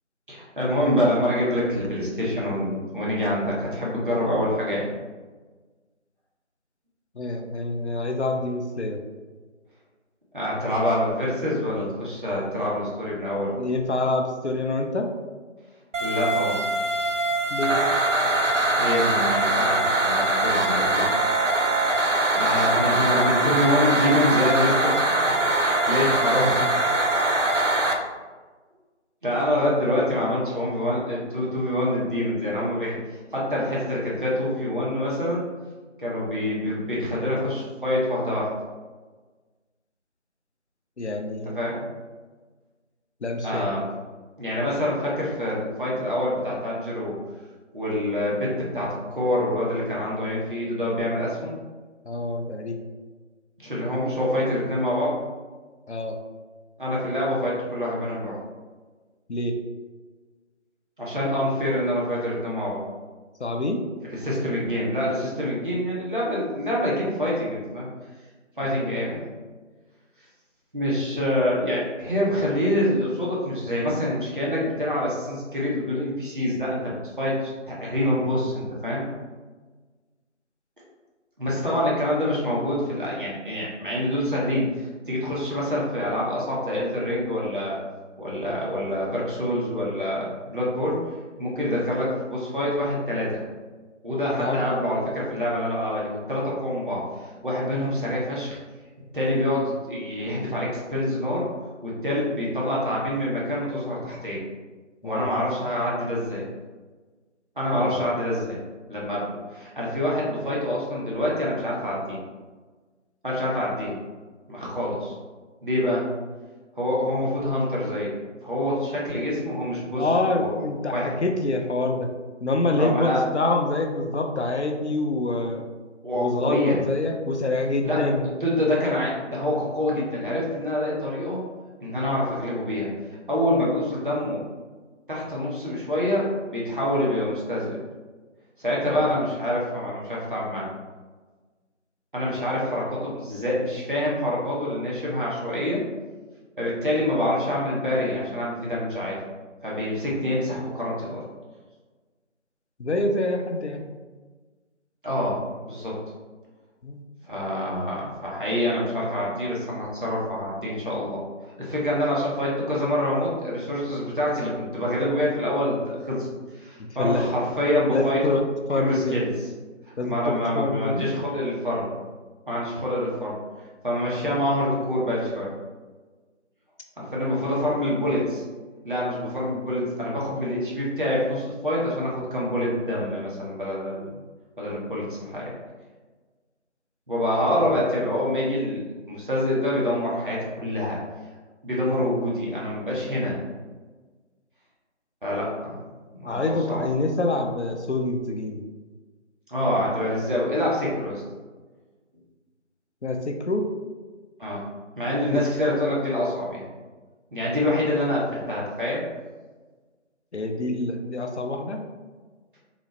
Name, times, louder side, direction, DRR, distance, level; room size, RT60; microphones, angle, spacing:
voice 1, 0.3-4.9 10.3-13.5 16.0-16.6 18.8-21.1 22.3-26.5 27.4-27.7 29.2-33.0 33.3-35.4 36.0-38.5 41.5-41.8 43.4-43.8 44.4-47.1 47.7-51.6 53.6-55.2 56.8-58.4 61.0-62.8 64.0-67.9 68.6-69.3 70.7-79.1 81.4-87.8 88.2-91.0 91.4-93.3 94.0-97.0 97.4-98.6 99.1-101.5 101.8-104.4 105.0-106.4 107.6-108.6 108.9-112.2 113.2-114.0 114.5-115.2 115.6-116.0 116.7-118.1 118.4-120.0 120.3-120.5 120.9-121.2 122.8-123.2 126.0-126.8 127.8-128.0 128.4-131.4 131.8-132.9 133.3-134.4 135.1-137.8 138.6-140.7 142.1-145.8 146.6-149.2 149.6-151.2 155.0-156.0 157.3-161.2 161.6-166.3 166.6-168.4 168.8-169.3 170.0-171.9 172.5-173.4 173.8-175.5 177.0-178.4 178.8-184.2 184.6-185.5 187.1-191.0 191.6-193.4 195.2-195.8 196.1-196.8 199.5-201.2 204.4-204.6 205.0-206.7 207.3-209.0, left 1 dB, 40° right, -5 dB, 0.8 m, -26 dB
voice 2, 7.1-9.0 13.6-15.1 17.5-17.8 41.0-41.6 43.2-43.7 52.0-52.8 55.9-56.2 59.3-59.5 63.4-63.8 68.6-68.8 94.3-94.6 105.0-105.3 107.7-108.1 120.0-122.1 122.4-125.6 126.2-128.3 138.9-139.1 152.8-153.8 156.8-157.0 167.0-167.3 167.9-169.2 170.0-171.1 187.5-187.8 196.2-198.6 203.0-203.7 205.3-205.4 210.3-211.8, left 2 dB, 65° left, 4 dB, 0.5 m, -26 dB
sound 1, 15.9-27.9, right 2 dB, 75° right, 0.6 m, -22 dB
3.9 x 2.0 x 3.1 m, 1.3 s
figure-of-eight pair, 175°, 38 cm